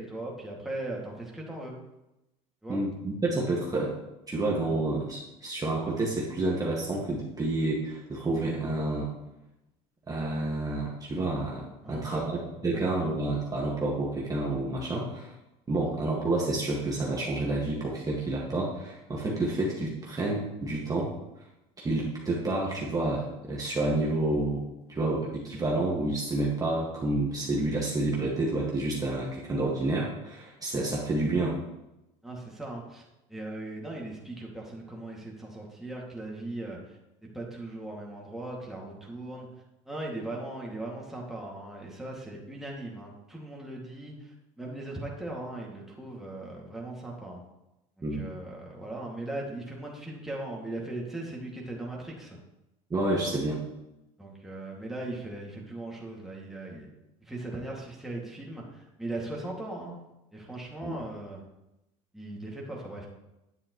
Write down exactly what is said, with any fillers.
et toi, puis après, t'en fais ce que t'en veux, tu vois? Mmh. En fait, ça peut être, heu, tu vois, dans sur un côté, c'est plus intéressant que de payer, de trouver un un tu vois, un un Un travail emploi, pour ouais. quelqu'un ou un tra un emploi pour quelqu'un ou machin. Bon, un emploi, c'est sûr que ça va changer la vie pour quelqu'un qui l'a pas. En fait, le fait qu'ils prennent du temps, qu'ils te parlent, tu vois, heu, sur un niveau, tu vois, équivalent, où il se met pas comme c'est lui la célébrité, toi, tu es juste un quelqu'un d'ordinaire, ça ça fait du bien. Hein, c'est ça, hein. Et heu, non, il explique aux personnes comment essayer de s'en sortir, que la vie, heu, c'est pas toujours au même endroit, que la roue tourne. Non, il est vraiment il est vraiment sympa, hein, et ça, c'est unanime, hein. Tout le monde le dit, même les autres acteurs, hein, ils le trouvent, heu, vraiment sympa, hein. Donc Mmh. heu, voilà, hein. Mais là, il fait moins de films qu'avant, mais il a fait, tu sais, c'est lui qui était dans Matrix. Ouais, ouais, je sais bien. Donc heu, mais là, il fait il fait plus grand-chose, là. Il a il il fait sa dernière s série de films, mais il a soixante ans, hein, et franchement, heu, il les fait pas, enfin bref.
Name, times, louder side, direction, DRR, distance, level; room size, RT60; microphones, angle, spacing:
voice 1, 0.0-1.8 2.6-2.8 11.8-12.3 12.7-12.8 32.2-33.0 33.3-39.5 39.9-47.4 48.1-52.4 54.2-56.9 57.2-60.0 60.3-61.4 62.1-63.1, right 2 dB, ahead, -3 dB, 2.3 m, -39 dB
voice 2, 2.7-3.9 4.3-9.1 10.1-12.4 12.6-15.3 15.7-21.1 21.8-24.6 24.9-31.5 48.0-48.3 52.9-53.6 60.8-60.9, right 2 dB, 20° right, -4 dB, 1.9 m, -29 dB
9.5 x 7.4 x 3.2 m, 0.92 s
supercardioid pair, 95°, 16 cm